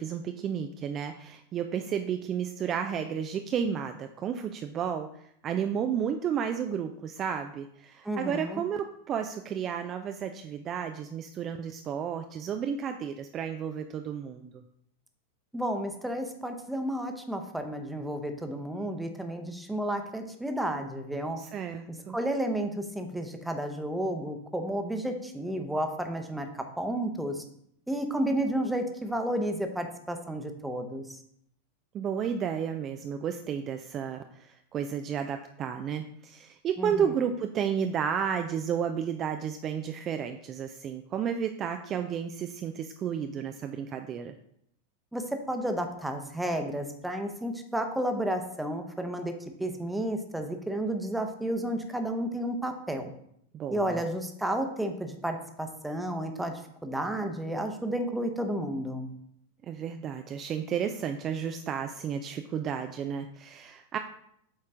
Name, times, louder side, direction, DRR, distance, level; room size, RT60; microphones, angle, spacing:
voice 1, 0.0-5.1 5.4-14.5 21.4-22.2 31.9-44.3 53.5-54.0 59.7-64.0, right 8 dB, 30° right, 6 dB, 0.4 m, -32 dB
voice 2, 8.0-8.6 15.5-21.4 22.1-27.4 27.9-31.2 36.8-37.2 45.1-49.3 49.6-53.1 53.7-56.5 56.8-59.1, right 1 dB, 5° right, 5 dB, 0.8 m, -32 dB
7.5 x 4.3 x 3.7 m, 0.71 s
figure-of-eight pair, 90°, 0 cm